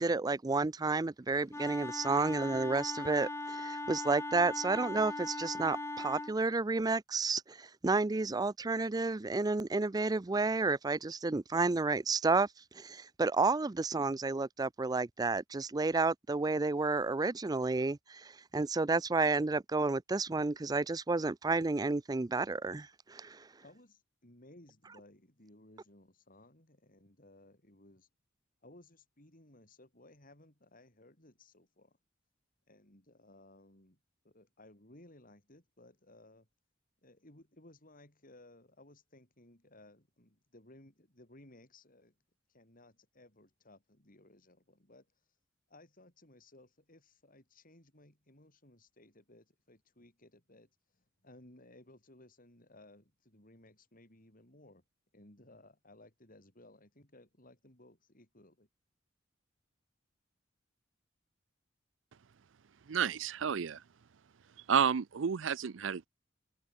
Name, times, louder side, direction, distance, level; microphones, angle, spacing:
voice 1, 0.0-12.5 12.8-23.5, right 3 dB, 20° right, 0.5 m, -31 dB
Wind instrument woodwind instrument, 1.5-6.3, left 2 dB, 15° left, 1.9 m, -39 dB
voice 2, 23.6-28.1 28.6-32.0 32.7-34.0 34.2-36.5 37.0-42.1 42.5-45.4 45.7-54.8 55.1-58.7, left 1 dB, 45° left, 5.8 m, -60 dB
voice 3, 62.9-63.8 64.7-66.1, right 7 dB, 80° right, 0.5 m, -30 dB
head